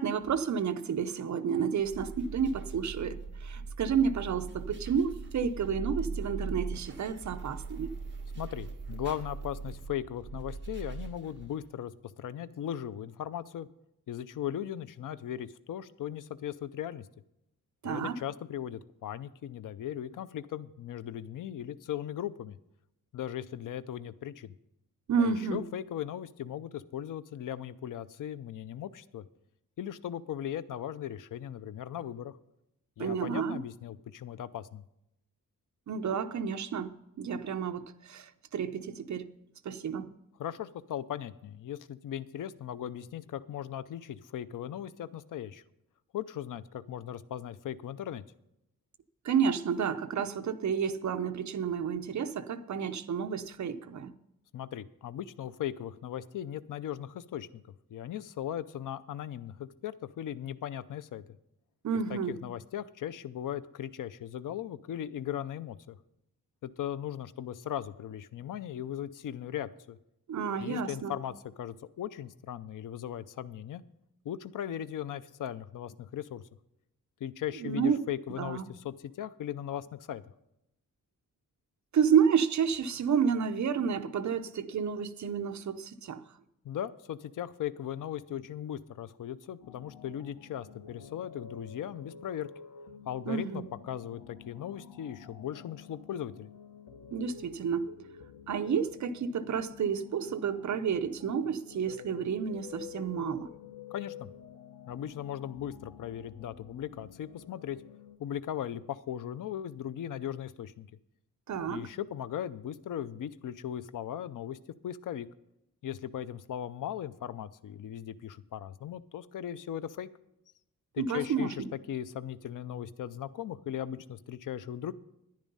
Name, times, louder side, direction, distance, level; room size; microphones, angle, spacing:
voice 1, 0.0-7.9 17.8-18.2 25.1-25.6 33.0-33.6 35.9-36.9 37.2-39.2 39.6-40.1 49.2-54.1 61.8-62.4 70.3-71.1 77.6-78.0 78.4-78.6 81.9-86.2 93.3-93.7 97.1-97.9 98.5-103.5 111.5-111.9 121.0-121.5, right 7 dB, 55° right, 0.7 m, -30 dB
sound 1, 1.8-11.7, right 4 dB, 30° right, 1.8 m, -40 dB
voice 2, 8.4-11.9 12.2-13.7 14.1-17.1 17.8-22.6 23.1-24.5 25.2-29.2 29.8-32.3 33.0-34.8 40.4-45.6 46.1-48.2 54.5-57.6 57.9-61.2 62.1-66.0 66.6-70.0 70.6-73.8 74.2-76.4 77.2-80.2 86.6-92.5 93.1-96.5 103.9-104.3 104.9-107.8 108.2-110.9 111.7-114.6 114.8-115.3 115.8-120.1 120.9-124.9, left 10 dB, 65° left, 0.5 m, -38 dB
sound 2, 89.6-108.2, left 8 dB, 85° left, 1.1 m, -50 dB
10.5 x 10.5 x 5.4 m
wide cardioid pair, 180°, 35 cm